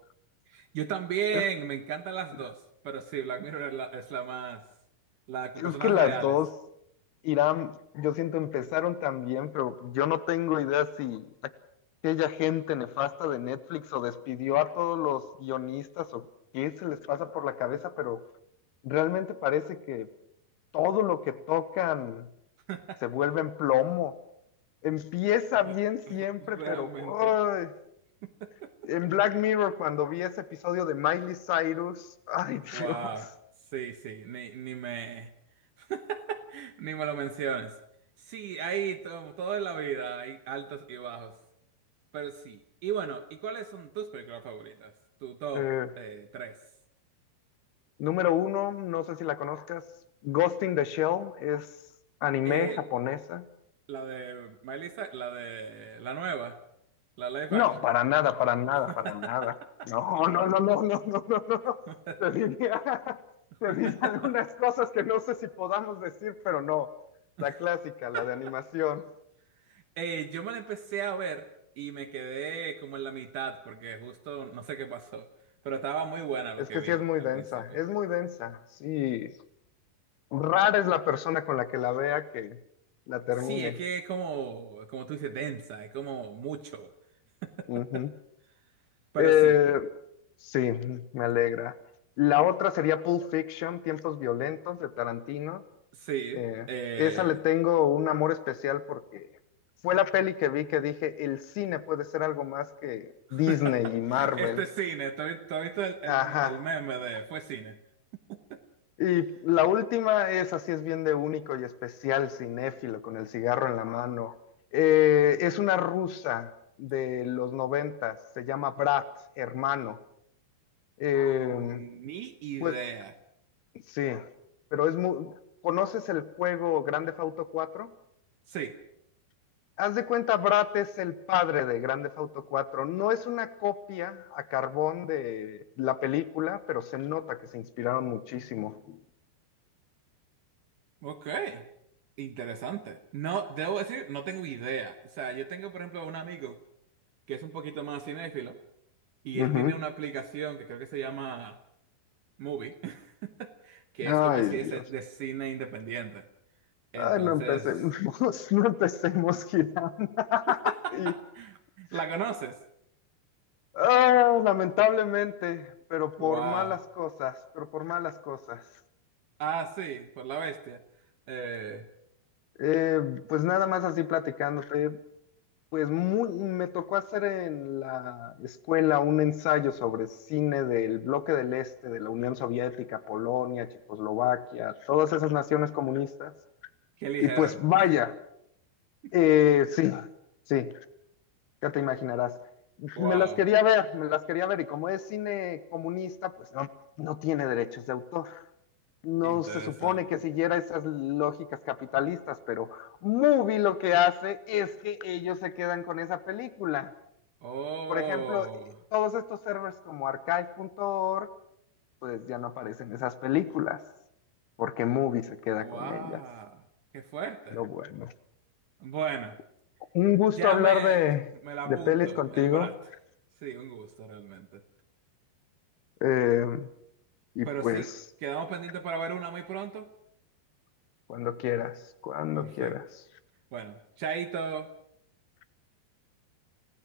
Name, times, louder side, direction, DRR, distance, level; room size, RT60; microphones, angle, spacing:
voice 1, 0.5-4.6 5.3-6.3 22.7-23.0 25.6-25.7 26.1-27.4 28.2-28.7 32.7-33.3 33.7-35.3 35.8-37.7 38.2-41.3 42.1-44.9 45.2-45.7 46.0-46.6 52.5-52.8 53.9-56.6 57.2-57.7 58.9-59.5 59.8-59.9 61.9-62.2 63.8-64.1 67.4-67.6 68.1-68.5 69.7-71.5 71.8-75.3 75.7-77.8 83.5-86.9 87.4-87.7 87.9-88.0 89.1-89.6 95.9-97.4 103.3-107.8 108.3-108.6 121.5-123.1 128.5-128.8 141.0-141.6 142.2-146.6 147.3-148.6 149.3-151.6 152.4-156.3 156.9-157.7 160.5-162.6 166.2-166.8 169.4-170.8 171.3-171.9 187.0-187.6 193.0-193.4 199.2-200.0 207.4-208.7 215.6-216.5 216.9-217.6 218.8-219.4 220.4-221.0 221.4-222.7 223.4-224.6 227.5-227.9 228.2-229.9 232.3-232.7 233.5-234.7, right 7 dB, 70° right, 9 dB, 2.1 m, -35 dB
voice 2, 5.6-6.5 7.2-11.3 12.0-16.3 16.5-18.2 18.8-20.1 20.7-22.3 23.0-24.1 24.8-27.7 28.8-33.0 45.5-45.9 48.0-49.8 50.2-51.7 52.2-53.5 57.5-59.5 59.9-61.8 62.2-63.2 63.6-66.9 67.4-69.0 76.7-79.3 80.3-82.6 83.1-83.7 87.7-88.1 89.2-89.9 90.4-91.7 92.2-95.6 96.3-96.6 97.0-99.3 99.8-104.6 106.1-106.6 109.0-114.3 114.7-116.5 116.8-119.1 119.4-120.0 121.0-121.9 122.6-122.8 123.9-124.3 124.7-125.3 125.6-127.9 129.8-139.0 149.3-149.8 154.0-154.8 157.0-160.6 160.9-161.1 161.9-162.0 163.7-168.6 172.6-175.0 175.7-186.3 187.2-188.1 189.1-190.1 190.5-190.7 191.6-192.4 192.8-196.7 197.0-198.4 199.0-206.9 207.9-208.6 208.9-211.3 212.0-213.8 214.6-216.2 217.5-218.1 219.9-221.2 221.7-222.7 226.0-226.7 227.4-227.9 231.1-232.9, left 12 dB, 75° left, 14 dB, 2.8 m, -28 dB
26.5 x 18.0 x 6.1 m, 0.71 s
omnidirectional pair, 4.8 m